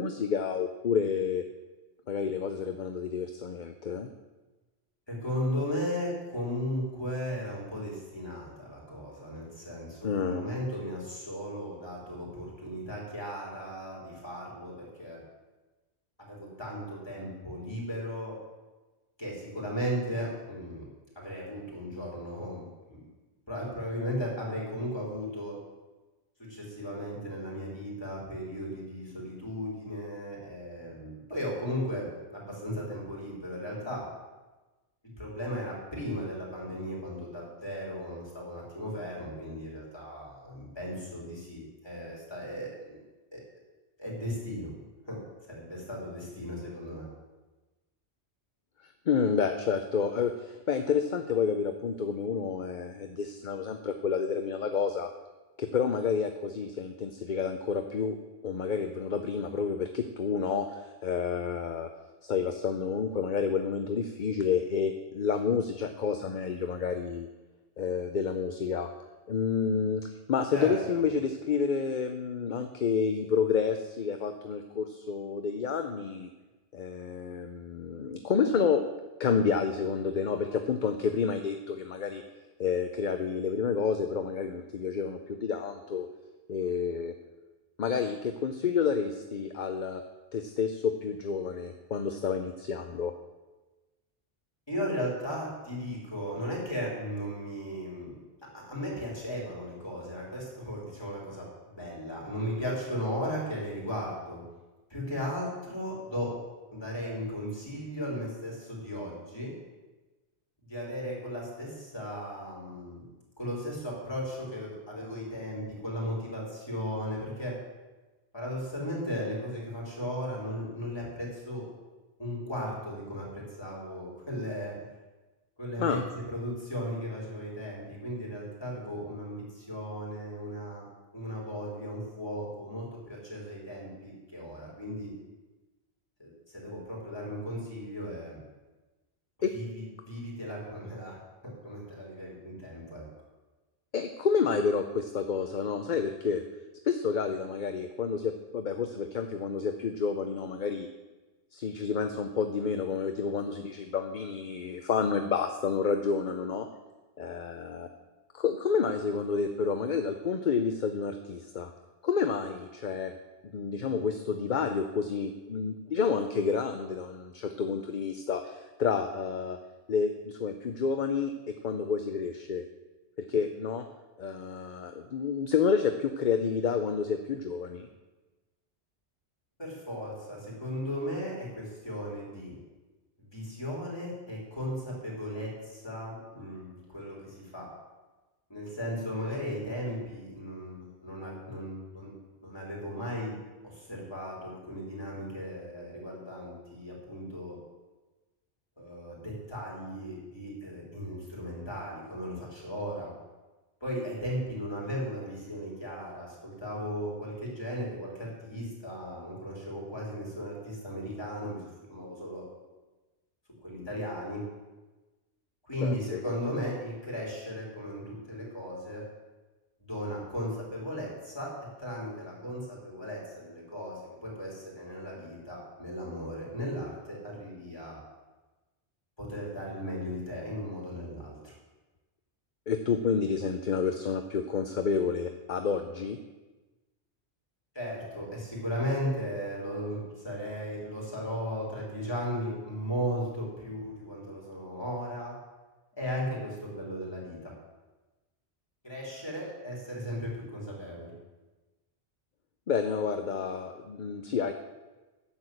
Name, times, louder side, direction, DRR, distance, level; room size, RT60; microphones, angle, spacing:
voice 1, 0.0-1.4 2.1-4.1 10.0-10.4 48.8-55.1 55.6-58.2 58.4-61.9 62.2-67.3 67.8-68.9 69.3-76.3 76.7-78.8 79.2-82.2 82.6-86.1 86.5-87.1 87.8-90.0 90.3-93.1 125.8-126.0 139.4-139.5 143.9-146.4 146.8-150.9 151.5-156.7 157.2-157.9 158.3-161.7 162.0-163.2 163.5-169.6 169.9-172.6 173.3-173.9 174.2-177.9 215.8-216.4 232.7-236.2 252.7-254.5, left 6 dB, 50° left, 7 dB, 0.7 m, -29 dB
voice 2, 5.1-15.2 16.2-18.4 19.2-20.8 21.2-23.1 23.5-25.6 26.4-34.1 35.0-43.0 43.3-43.4 44.0-44.7 45.1-45.2 45.5-47.1 70.5-70.8 94.7-98.2 98.5-104.4 104.9-106.3 106.7-109.5 110.6-113.1 113.4-117.6 118.3-121.6 122.2-124.8 125.6-130.9 131.1-135.1 136.2-138.4 139.5-143.0 179.6-182.5 183.2-187.7 188.5-192.2 192.4-193.3 193.6-197.6 198.8-203.1 203.8-212.4 213.6-214.4 215.6-219.1 219.8-221.5 221.8-228.0 229.2-231.5 237.7-245.4 245.9-247.5 248.8-251.1, equal, 20° left, -5 dB, 4.0 m, -36 dB
10.0 x 7.3 x 7.8 m, 1.2 s
omnidirectional pair, 1.1 m